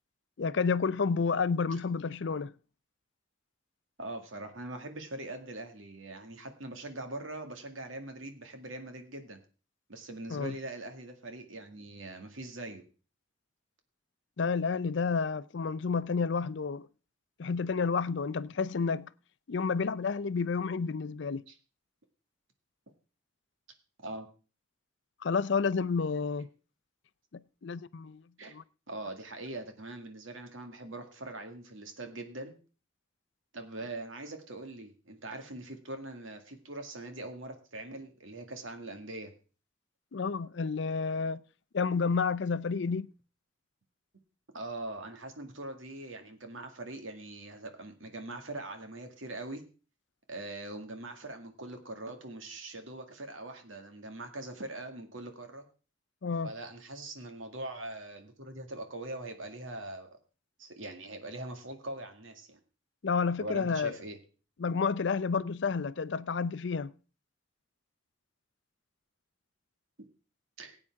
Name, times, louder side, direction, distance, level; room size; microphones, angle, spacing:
voice 1, 0.4-2.5 10.3-10.5 14.4-16.9 17.4-19.1 19.5-21.4 25.2-26.5 27.3-28.2 28.5-28.6 40.1-41.4 41.7-43.1 56.2-56.5 63.0-63.9 64.6-66.9, left 5 dB, 60° left, 0.5 m, -30 dB
voice 2, 4.0-9.4 9.9-12.8 21.5-21.6 24.0-24.3 28.4-28.6 28.9-32.6 33.5-39.3 44.5-49.6 50.3-55.6 56.4-60.2 60.6-62.6 63.4-64.2 70.6-70.8, right 2 dB, 80° right, 2.1 m, -42 dB
17.5 x 8.8 x 3.6 m
head